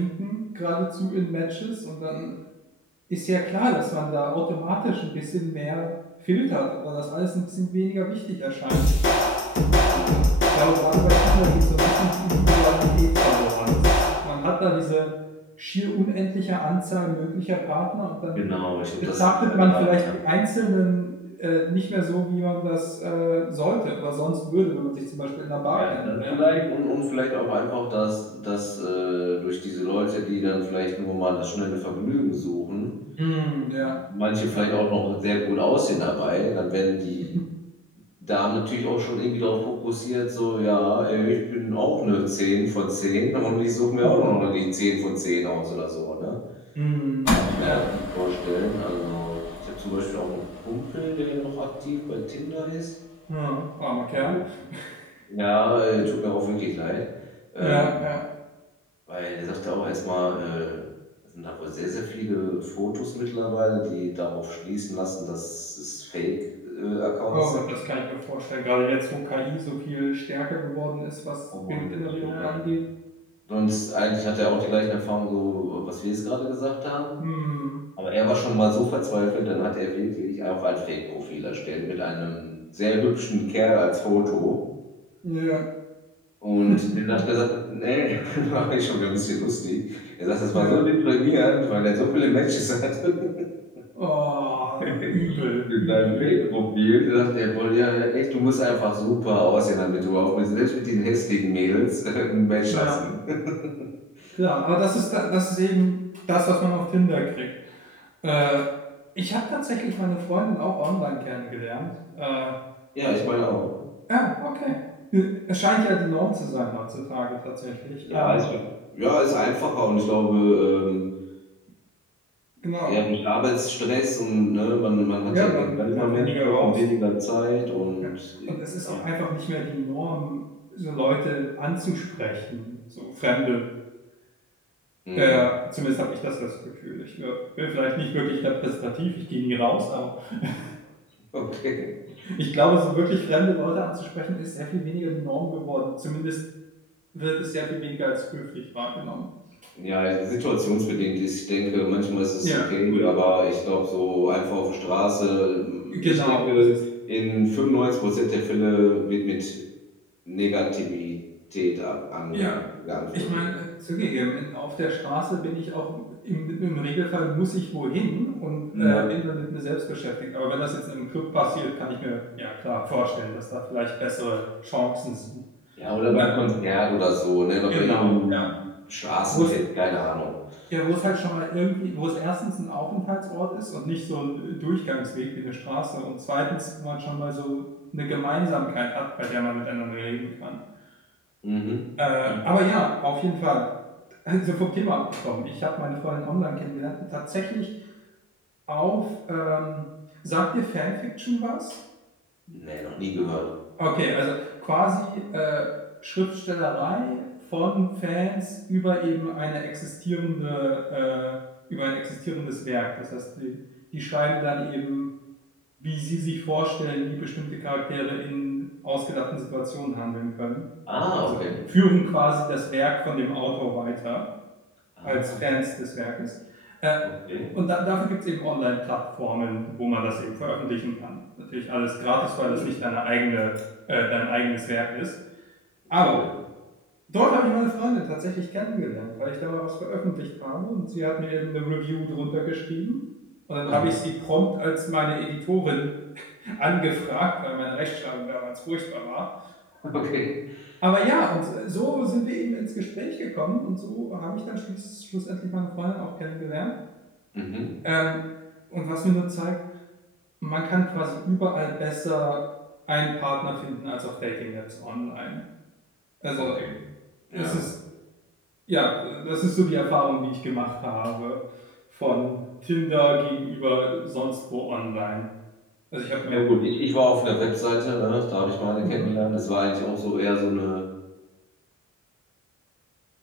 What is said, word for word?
geradezu in Matches und dann ist ja klar, dass man da automatisch ein bisschen mehr filtert oder dass alles ein bisschen weniger wichtig erscheint. Ich glaube, gerade bei Kindern geht es so ein bisschen die Individualität verloren. Man hat da diese schier unendliche Anzahl möglicher Partner und dann genau, ich betrachtet man vielleicht die einzelnen äh, nicht mehr so, wie man das äh, sollte oder sonst würde, wenn man sich zum Beispiel in einer Bar ja, kennt. Vielleicht und, und vielleicht auch einfach, dass, dass äh, durch diese Leute, die dann vielleicht nur mal das schnelle Vergnügen suchen, mm, ja. manche vielleicht auch noch sehr gut aussehen dabei, dann werden die da natürlich auch schon irgendwie darauf fokussiert, so, ja, ich bin auch eine zehn von zehn und ich suche mir auch noch die zehn von zehn aus oder so, ne? Mhm. Kann ich mir vorstellen. Also, ich habe zum Beispiel auch einen Kumpel, der noch aktiv bei Tinder ist. Ja, armer Kerl. Ja, äh, tut mir auch wirklich leid. Ähm, ja, ja. Weil er sagte auch erstmal, äh, es sind da wohl sehr, sehr viele Fotos mittlerweile, die darauf schließen lassen, dass es Fake Accounts. Oh, das kann ich mir vorstellen, gerade jetzt, wo K I so viel stärker geworden ist, was oh, Bildgenerierung ja. angeht. Und eigentlich hat er auch die gleichen Erfahrungen, so, was wir jetzt gerade gesagt haben. Hm. Aber er war schon mal so verzweifelt, dann hat er wirklich auch ein Fake-Profil erstellt mit einem sehr hübschen Kerl als Foto. Ja. Und dann hat er gesagt, nee, das war ich schon ein bisschen lustig. Er sagt, das war so deprimierend, weil er so viele Matches hatte. Oh. Übel. Mit deinem Fake-Profil, der sagt, er wollte ja echt, du musst einfach super aussehen, damit du auch selbst mit den hässlichen Mädels ein Match hast. Ja. ja, aber das ist, das ist eben das, was man auf Tinder kriegt. Äh, ich habe tatsächlich meine Freundin auch online kennengelernt. Äh, ja, ich meine auch. Ja, okay. Es scheint ja die Norm zu sein heutzutage tatsächlich. Ja, ist, ja, ist einfacher und ich glaube, ähm, Genau. Ja, mit Arbeitsstress und ne, man, man hat ja, ja man, man weniger, weniger Zeit und, und es ist auch einfach nicht mehr die Norm, so Leute anzusprechen, so Fremde. Mhm. Äh, zumindest habe ich das das Gefühl. Ich bin vielleicht nicht wirklich repräsentativ, ich gehe nie raus, aber okay. Ich glaube, so wirklich fremde Leute anzusprechen ist sehr viel weniger die Norm geworden. Zumindest wird es sehr viel weniger als höflich wahrgenommen. Ja, situationsbedingt ist, ich denke, manchmal ist es ja. okay, aber ich glaube, so einfach auf der Straße, genau. denke, in fünfundneunzig Prozent der Fälle wird mit Negativität angegangen. Ja, ich meine, zugegeben, auf der Straße bin ich auch, im, im Regelfall muss ich wohin und ja. äh, bin dann mit mir selbst beschäftigt. Aber wenn das jetzt in einem Club passiert, kann ich mir ja klar vorstellen, dass da vielleicht bessere Chancen sind. Ja, oder beim Konzert oder so, ne? Genau, ja. Straßen, keine Ahnung. Ja, wo es halt schon mal irgendwie, wo es erstens ein Aufenthaltsort ist und nicht so ein Durchgangsweg wie eine Straße und zweitens, wo man schon mal so eine Gemeinsamkeit hat, bei der man miteinander reden kann. Mhm. Äh, aber ja, auf jeden Fall. Also vom Thema abgekommen. Ich habe meine Freundin online kennengelernt und tatsächlich auf, ähm, sagt dir Fanfiction was? Nee, noch nie gehört. Okay, also quasi äh, Schriftstellerei von Fans über eben eine existierende, äh, über ein existierendes Werk. Das heißt, die, die schreiben dann eben, wie sie sich vorstellen, wie bestimmte Charaktere in ausgedachten Situationen handeln können. Ah, okay. Also führen quasi das Werk von dem Autor weiter, als Fans des Werkes. Äh, okay. Und da, dafür gibt es eben Online-Plattformen, wo man das eben veröffentlichen kann. Natürlich alles gratis, weil das nicht deine eigene, äh, dein eigenes Werk ist. Aber dort habe ich meine Freundin tatsächlich kennengelernt, weil ich da mal was veröffentlicht habe und sie hat mir eben eine Review drunter geschrieben und dann habe ich sie prompt als meine Editorin angefragt, weil meine Rechtschreibung damals furchtbar war. Okay. Aber ja, und so sind wir eben ins Gespräch gekommen und so habe ich dann schluss, schlussendlich meine Freundin auch kennengelernt. Mhm. Ähm, und was mir nur zeigt, man kann quasi überall besser einen Partner finden als auf Dating-Apps online. Also, okay. das, ja. Ist, ja, das ist so die Erfahrung, die ich gemacht habe von Tinder gegenüber sonst wo online. Also ich, hab ja, gut, ich, ich war auf der Webseite, ne, da habe ich meine kennengelernt. Das war eigentlich auch so eher so eine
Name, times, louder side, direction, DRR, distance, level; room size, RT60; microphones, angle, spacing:
voice 1, 0.0-2.4 3.1-6.0 6.2-8.9 10.1-10.3 10.5-15.1 15.6-18.4 19.0-26.4 33.2-34.0 34.5-34.7 37.3-37.4 44.0-44.1 46.8-47.8 53.3-55.2 57.6-58.2 67.3-72.8 77.2-77.8 85.2-85.6 86.7-86.8 87.1-87.2 90.5-90.8 93.9-96.5 102.7-103.0 104.3-106.0 106.3-108.7 109.2-112.5 114.1-114.8 115.1-118.5 122.6-123.0 125.3-126.8 128.0-128.1 128.5-130.4 130.7-133.6 135.2-136.6 136.8-140.8 142.2-146.4 147.1-149.3 152.4-153.0 155.9-156.5 162.3-162.5 163.1-175.4 176.2-176.3 177.7-178.4 179.3-179.5 180.7-187.6 187.9-190.6 192.0-193.7 194.2-197.7 198.7-199.8 200.2-201.8 203.8-205.7 206.0-211.4 211.7-213.6 213.9-215.1 215.8-220.7 221.2-221.4 221.7-224.2 225.0-227.0 227.5-233.5 233.9-235.1 235.9-236.2 237.1-243.0 243.5-249.5 250.8-256.7 257.8-258.2 258.7-259.6 260.4-262.4 262.9-265.4 266.2-266.6 267.3-268.0 268.7-271.4 271.9-275.3 275.9-276.5 278.8-279.1, right 1 dB, 25° right, -3 dB, 0.5 m, -26 dB
sound 1, 8.7-14.4, equal, 40° left, 0.6 m, -20 dB
voice 2, 9.8-10.2 18.3-20.1 25.8-32.9 33.8-37.4 38.2-46.4 47.3-47.8 48.1-52.9 54.2-54.4 55.3-57.0 57.5-57.9 59.1-60.8 61.3-66.3 66.6-67.7 71.5-72.7 73.5-77.2 78.0-84.6 86.4-93.4 94.8-95.4 95.7-103.5 104.2-104.4 113.0-113.7 118.0-118.5 118.9-121.0 122.8-128.5 128.9-129.0 135.1-135.4 141.3-141.9 142.2-142.3 149.7-156.7 157.1-159.6 160.3-161.2 161.5-163.4 168.7-169.0 175.8-178.4 178.9-180.7 191.4-191.8 192.2-192.4 202.5-203.4 220.9-221.6 225.0-225.4 227.3-227.5 232.5-232.7 236.0-236.2 243.6-243.9 249.8-250.8 257.3-257.7 266.4-266.7 267.3-267.6 276.3-280.8, left 1 dB, 20° left, -5 dB, 1.0 m, -24 dB
sound 2, 47.2-53.6, left 2 dB, 80° left, 0.9 m, -32 dB
4.8 x 3.5 x 2.3 m, 1.1 s
wide cardioid pair, 150°, 30 cm